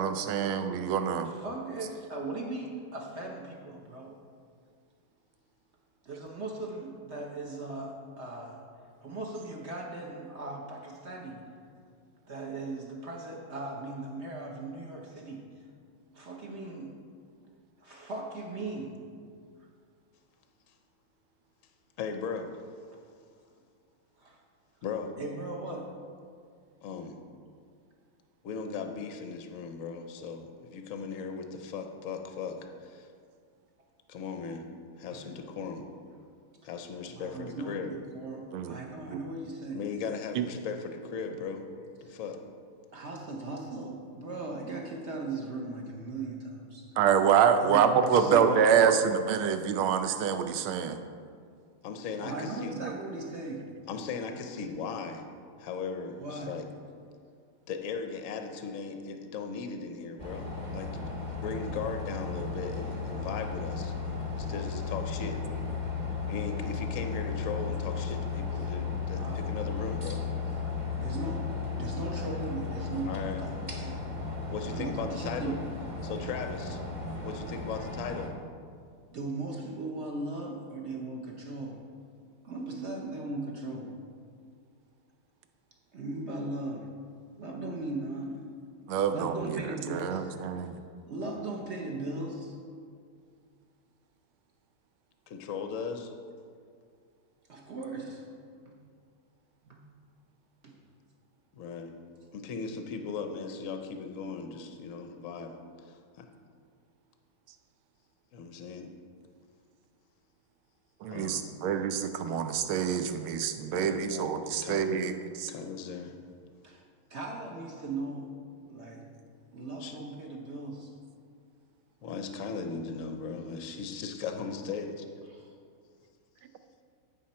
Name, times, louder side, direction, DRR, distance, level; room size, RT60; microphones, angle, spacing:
voice 1, 0.0-1.3 38.5-38.7 40.4-40.5 47.0-51.0 52.8-52.9 88.9-90.7 111.0-115.5, right 7 dB, 80° right, 8 dB, 1.5 m, -26 dB
voice 2, 1.2-4.2 6.0-8.6 9.0-11.5 12.3-15.4 16.1-16.9 17.8-19.0 24.2-24.4 25.2-26.0 35.1-35.3 37.1-37.8 38.1-39.8 42.0-42.2 42.9-47.0 47.6-47.9 52.2-53.7 56.2-56.5 68.5-68.7 69.2-69.4 70.9-71.5 71.8-74.1 74.7-75.6 79.1-81.8 82.4-83.9 85.9-87.0 87.4-88.5 89.1-90.7 91.1-92.6 97.5-98.3 98.7-98.8 99.6-99.8 100.6-100.8 116.6-116.8 117.1-118.4 118.7-119.1 119.5-121.0 125.3-125.5, right 2 dB, 50° right, 0 dB, 0.8 m, -38 dB
voice 3, 22.0-22.5 24.8-25.1 26.8-27.2 28.4-33.1 34.1-34.7 35.0-35.8 36.6-37.9 39.7-41.7 42.0-42.4 48.1-49.1 49.4-49.5 51.8-52.7 53.9-55.2 55.6-56.6 57.7-60.9 61.3-63.9 64.3-65.4 66.3-70.2 73.0-73.4 74.5-75.6 76.0-76.8 77.2-78.3 95.3-96.1 101.5-101.9 102.3-106.3 108.3-108.9 111.1-111.5 113.7-114.3 114.6-115.0 115.5-116.2 119.8-120.0 122.0-125.0, left 5 dB, 60° left, 6 dB, 0.8 m, -37 dB
sound 1, 60.2-78.3, left 4 dB, 25° right, 1.1 m, -35 dB
14.5 x 5.7 x 4.3 m, 2.2 s
omnidirectional pair, 2.3 m